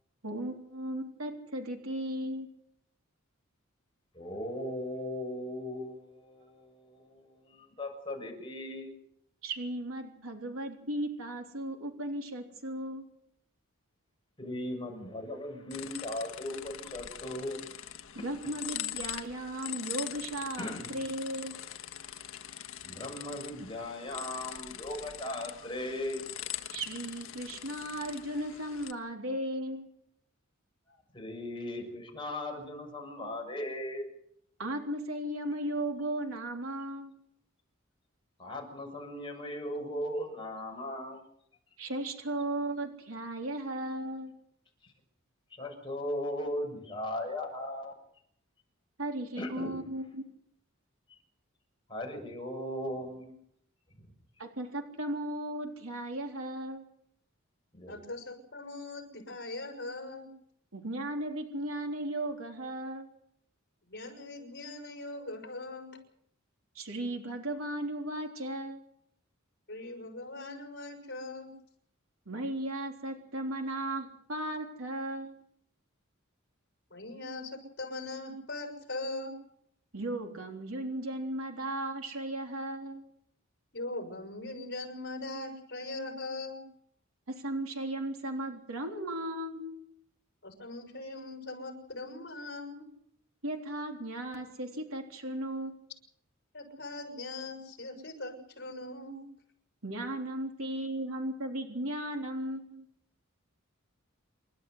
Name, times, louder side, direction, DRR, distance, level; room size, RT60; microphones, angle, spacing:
voice 1, 0.2-2.5 9.4-13.1 18.2-21.6 26.7-29.9 34.6-37.1 41.8-44.3 49.0-50.2 54.4-56.9 60.7-63.1 66.8-68.8 72.3-75.4 79.9-83.1 87.3-89.8 93.4-95.9 99.8-102.9, right 1 dB, 85° right, 3 dB, 3.6 m, -36 dB
voice 2, 4.1-8.9 14.4-17.6 20.6-20.9 22.8-26.2 31.1-34.1 38.4-41.2 44.8-44.9 45.5-47.9 49.4-49.8 51.1-51.2 51.9-53.3 54.0-54.1 57.7-57.9, left 1 dB, 25° left, 1 dB, 6.8 m, -38 dB
sound 1, 15.7-28.9, left 11 dB, 75° left, 1.4 m, -42 dB
voice 3, 57.9-60.3 63.9-66.0 69.7-71.5 76.9-79.3 83.7-86.6 90.4-92.9 96.5-99.2, left 2 dB, 55° left, 4 dB, 6.1 m, -40 dB
28.0 x 13.0 x 8.1 m, 0.73 s
head